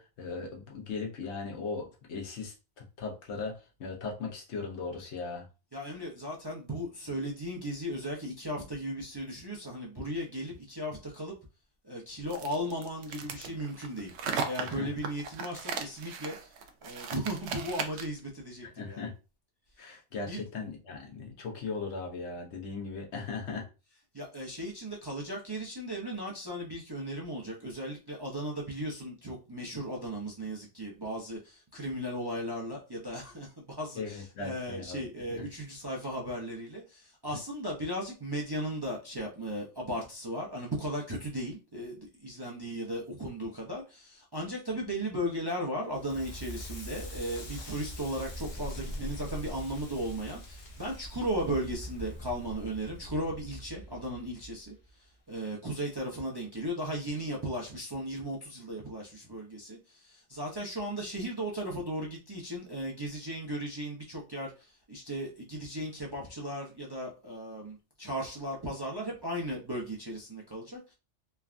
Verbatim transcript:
Ee, bu- gelip yani o eşsiz t- tatlara ya, tatmak istiyorum doğrusu ya. Ya Emre, zaten bu söylediğin gezi özellikle iki hafta gibi bir süre düşünüyorsan hani buraya gelip iki hafta kalıp e, kilo almaman gibi bir şey mümkün değil. Eğer böyle bir niyetin varsa kesinlikle e, bu, bu, bu amaca hizmet edecektir yani. Bir Gerçekten yani çok iyi olur abi ya dediğin gibi. Ya e, şey için de kalacak yer için de Emre naçizane bir iki önerim olacak. Özellikle Adana'da biliyorsun çok meşhur Adana'mız ne yazık ki bazı kriminal olaylarla ya da bazı Evet e, belki. şey e, üçüncü sayfa haberleriyle. Aslında birazcık medyanın da şey yapma abartısı var. Hani bu kadar kötü değil e, izlendiği ya da okunduğu kadar. Ancak tabii belli bölgeler var Adana içerisinde. E, bir turist olarak çok fazla gitmenin zaten bir anlamı da olmayan. Ben Çukurova bölgesinde kalmanı öneririm. Çukurova bir ilçe, Adana'nın ilçesi. Ee, kuzey tarafına denk geliyor. Daha yeni yapılaşmış, son yirmi otuz yılda yapılaşmış bölgesi. Zaten şu anda şehir de o tarafa doğru gittiği için e, gezeceğin, göreceğin birçok yer, işte gideceğin kebapçılar ya da e, çarşılar, pazarlar hep aynı bölge içerisinde kalacak.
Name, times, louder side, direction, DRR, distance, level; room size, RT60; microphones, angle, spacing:
voice 1, 0.0-5.5 14.6-14.9 18.6-19.1 19.8-23.7 34.0-35.5, left 4 dB, 70° left, 1 dB, 1.0 m, -38 dB
voice 2, 5.7-11.3 11.8-14.1 14.4-16.5 16.8-19.1 19.8-20.0 20.2-20.4 24.1-54.7 55.3-70.9, equal, 30° right, -2 dB, 0.4 m, -36 dB
sound 1, 12.3-18.2, right 5 dB, 70° right, 0.8 m, -37 dB
Crackle, 45.9-54.9, equal, 45° left, 0.8 m, -42 dB
3.2 x 2.2 x 2.4 m, 0.31 s
omnidirectional pair, 1.2 m